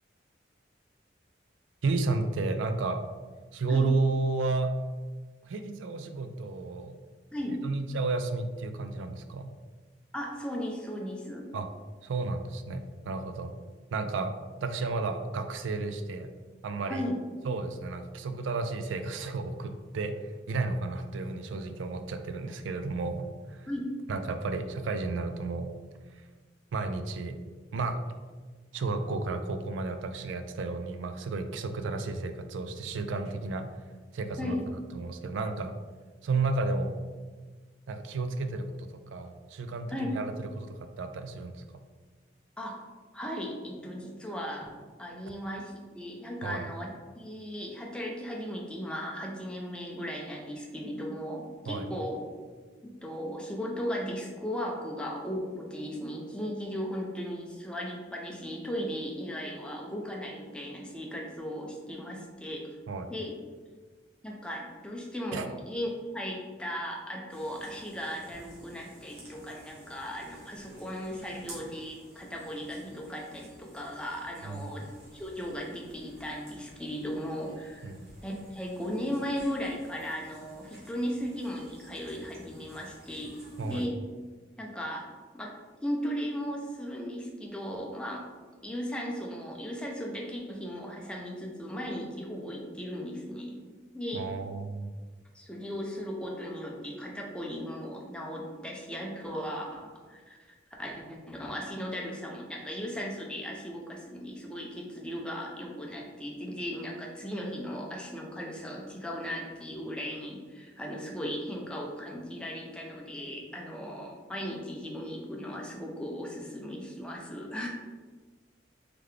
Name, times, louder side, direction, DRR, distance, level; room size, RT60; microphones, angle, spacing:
voice 1, 1.8-3.0 3.5-4.8 5.4-6.9 7.6-9.5 11.5-11.7 12.0-13.5 13.9-14.3 14.6-16.3 16.6-17.1 17.5-23.7 24.1-25.7 26.1-26.2 26.7-27.4 27.7-28.0 28.7-33.7 34.1-34.6 34.9-35.7 36.2-37.0 37.9-41.6 46.4-46.6 51.7-52.0 62.9-63.1 65.3-65.5 74.4-74.9 77.8-78.1 83.6-83.8 94.1-95.0, right 3 dB, 90° right, 8 dB, 0.4 m, -32 dB
voice 2, 7.3-7.6 10.1-11.5 16.9-17.1 23.7-23.9 34.4-34.7 39.9-40.2 42.6-42.8 43.1-52.2 52.8-62.8 63.1-63.4 64.2-74.9 75.1-77.9 78.2-83.3 83.6-84.0 84.6-85.1 85.3-85.5 85.8-88.2 88.6-93.6 93.9-94.2 95.3-100.4 100.8-117.7, equal, 5° left, -2 dB, 0.5 m, -37 dB
Conrose Park - Railtrack, 67.3-83.9, right 1 dB, 55° right, 1.2 m, -53 dB
3.7 x 3.3 x 3.3 m, 1.4 s
head